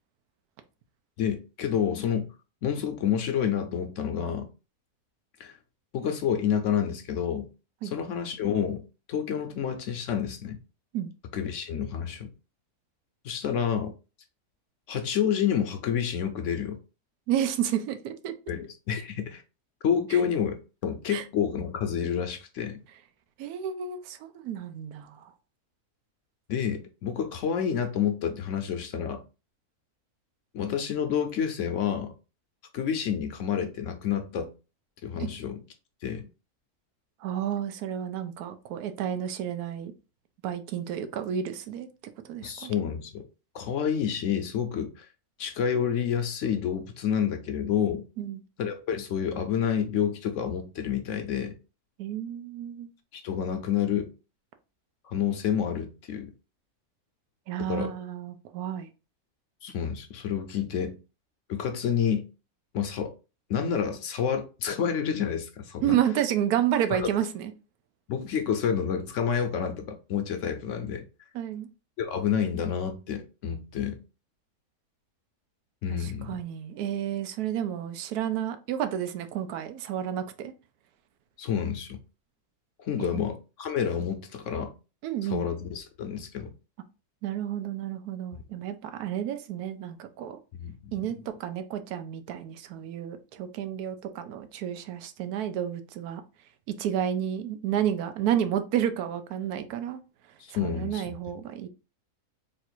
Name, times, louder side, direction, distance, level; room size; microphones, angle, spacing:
voice 1, 1.2-2.3 2.6-4.5 5.4-5.5 5.9-7.5 7.8-8.8 9.1-10.6 11.3-12.3 13.2-13.9 14.9-16.8 18.5-19.4 19.8-22.8 26.5-29.2 30.5-32.1 32.7-34.5 35.0-35.6 36.0-36.3 42.4-43.2 43.5-45.1 45.4-48.0 48.6-51.6 53.1-54.1 55.0-56.3 57.6-57.9 59.6-61.0 61.5-62.3 62.7-63.1 63.5-66.0 66.9-67.1 68.1-71.0 72.0-74.0 75.8-76.4 81.4-82.0 82.8-84.7 85.2-86.5 88.3-88.4 90.5-91.3 100.4-101.2, left 8 dB, 65° left, 0.8 m, -29 dB
voice 2, 17.3-18.3 20.1-20.2 21.1-21.2 23.4-25.2 35.2-35.3 37.2-39.9 40.4-41.9 42.2-42.7 48.2-48.4 52.0-52.9 57.5-58.9 65.8-67.5 71.3-71.7 75.9-80.5 83.0-83.2 85.0-85.4 87.2-90.4 90.9-96.2 96.8-100.0 100.6-101.7, right 10 dB, 90° right, 1.1 m, -31 dB
3.2 x 2.4 x 4.3 m
omnidirectional pair, 1.6 m